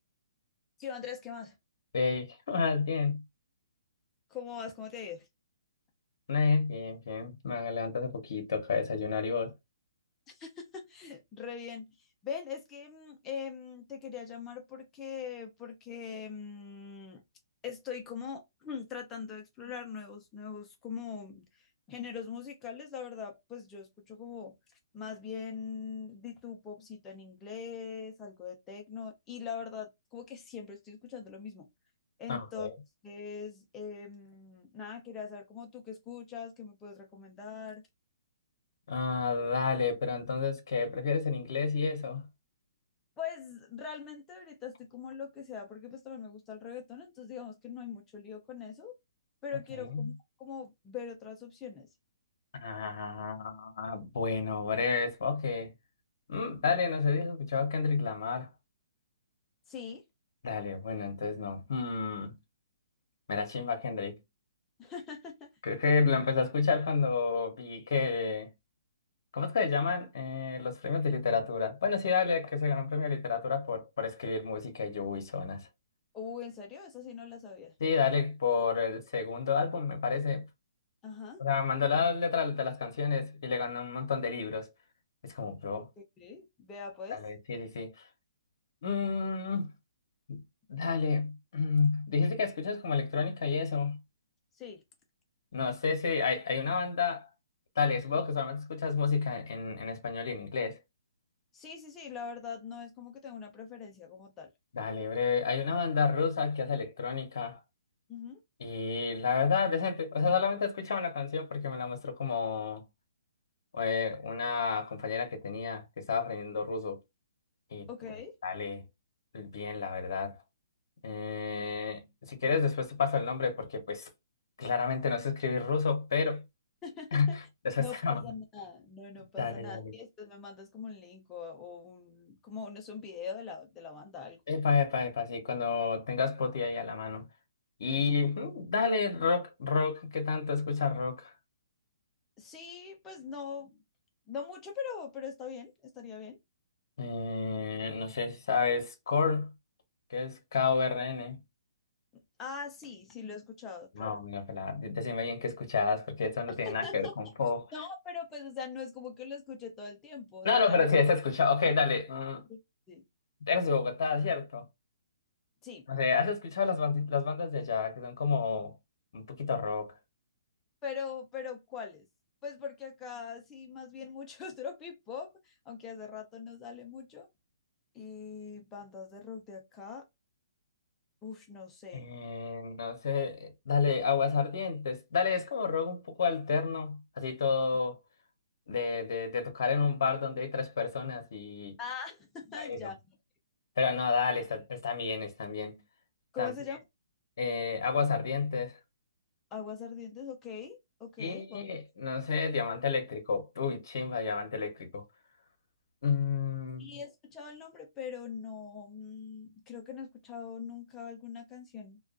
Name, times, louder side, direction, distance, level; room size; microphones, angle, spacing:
voice 1, 0.8-1.5 4.3-5.3 10.3-11.9 12.2-17.2 17.6-24.5 24.9-31.7 32.2-32.7 33.0-37.8 43.2-48.9 49.4-50.1 50.4-51.9 59.7-60.0 64.8-65.5 76.1-77.7 81.0-81.4 85.7-85.8 86.2-87.2 94.6-94.8 101.5-104.5 108.1-108.4 117.9-118.4 126.8-127.4 127.8-134.4 137.9-138.0 142.4-143.8 144.3-146.4 152.1-154.2 156.5-157.1 157.7-160.8 162.5-162.6 162.9-163.0 165.6-165.9 170.8-172.1 172.4-177.3 177.9-180.0 181.2-182.1 191.8-193.2 196.3-196.8 199.5-201.6 206.8-212.0, left 6 dB, 10° left, 0.5 m, -42 dB
voice 2, 1.9-3.2 6.3-9.5 32.3-32.7 38.9-42.3 49.8-50.1 52.5-55.7 56.3-58.5 60.4-62.4 63.3-64.2 65.6-68.5 69.3-75.7 77.8-80.4 81.4-84.7 85.2-85.9 87.1-88.1 88.8-89.7 90.3-90.4 90.7-94.0 95.5-97.3 97.8-100.8 104.7-107.6 108.6-112.8 113.7-117.0 117.7-117.9 118.4-118.8 119.3-120.4 121.0-124.1 124.6-126.4 127.1-128.3 129.4-129.9 134.5-137.3 137.8-141.3 147.0-149.5 150.1-151.4 153.9-157.7 160.4-162.4 163.4-164.6 165.9-168.7 169.1-169.9 181.9-188.0 188.7-191.8 192.5-192.9 193.8-195.8 196.4-196.5 197.4-198.7 201.2-205.0 206.0-207.0, left 5 dB, 55° left, 0.8 m, -30 dB
2.4 x 2.2 x 2.4 m
hypercardioid pair, 170°, 2 cm